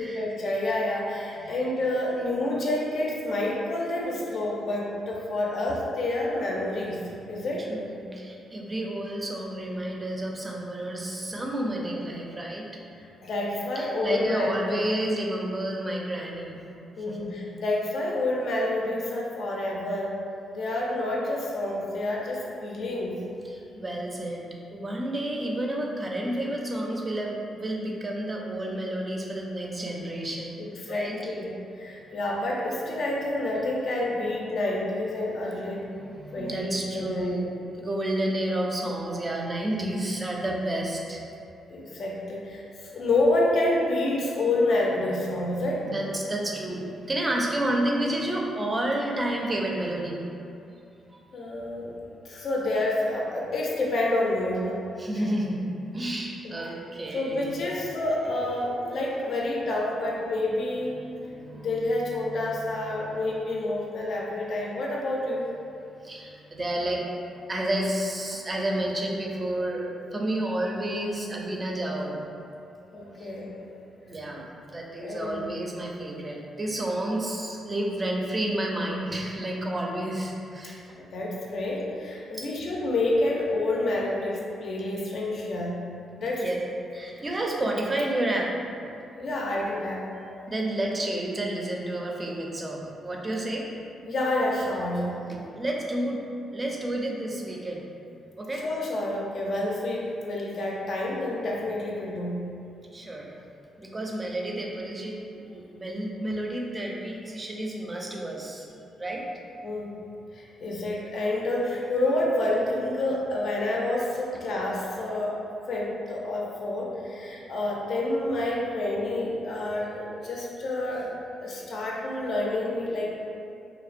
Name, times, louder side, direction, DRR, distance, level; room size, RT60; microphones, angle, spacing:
voice 1, 0.0-7.0 7.3-7.7 13.0-14.9 17.0-20.2 20.5-23.2 30.6-36.0 36.3-37.3 41.7-45.9 51.3-51.9 52.2-54.8 56.6-56.7 57.1-61.0 61.5-65.5 72.9-73.5 75.0-75.5 81.0-85.8 86.1-86.4 89.2-90.0 90.4-90.5 93.4-93.5 94.1-95.4 98.6-102.4 109.6-109.9 110.3-115.4 115.7-121.1 121.4-123.3, left 1 dB, 65° left, -3 dB, 0.4 m, -28 dB
voice 2, 7.6-12.6 13.8-16.6 17.1-17.3 23.4-30.6 30.9-31.3 36.0-41.2 45.3-50.4 55.0-55.7 55.9-57.5 60.9-61.7 62.2-63.2 66.0-67.1 67.3-72.2 73.2-73.3 74.0-80.8 82.3-82.5 86.4-86.6 86.9-88.5 88.8-89.0 90.5-93.6 95.3-96.2 96.5-97.8 98.4-98.6 102.9-103.4 103.8-108.7 109.0-109.3, right 1 dB, 25° right, -1 dB, 0.4 m, -31 dB
2.7 x 2.0 x 2.4 m, 2.6 s
cardioid pair, 70°, 0 cm